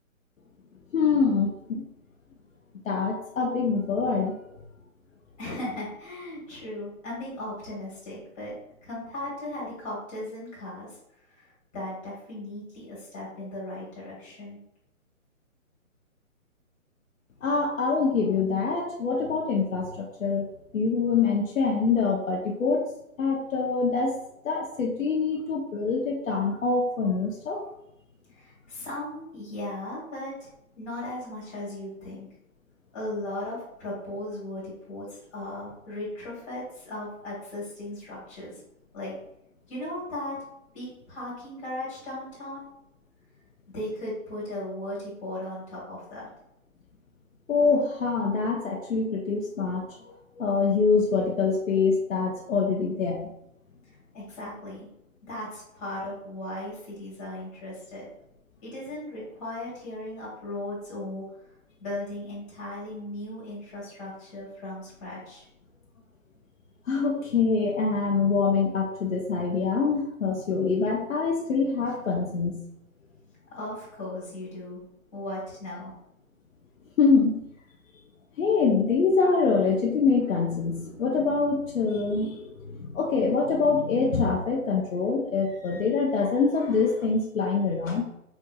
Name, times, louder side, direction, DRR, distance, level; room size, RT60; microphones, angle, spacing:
voice 1, 0.9-1.8 2.8-4.3 17.4-22.9 23.2-24.2 24.4-27.6 47.5-53.3 66.9-72.6 77.0-77.4 78.4-88.0, left 4 dB, 65° left, 0 dB, 0.7 m, -25 dB
voice 2, 5.4-8.6 8.8-11.0 11.3-14.6 28.3-30.5 30.7-32.3 32.9-38.6 38.9-39.1 39.7-40.4 40.7-42.6 43.7-46.3 54.1-54.9 55.2-58.1 58.6-61.2 61.8-65.5 73.5-74.8 75.1-75.9, left 1 dB, 25° left, -6 dB, 1.5 m, -37 dB
4.3 x 2.8 x 2.3 m, 0.79 s
hypercardioid pair, 160°, 42 cm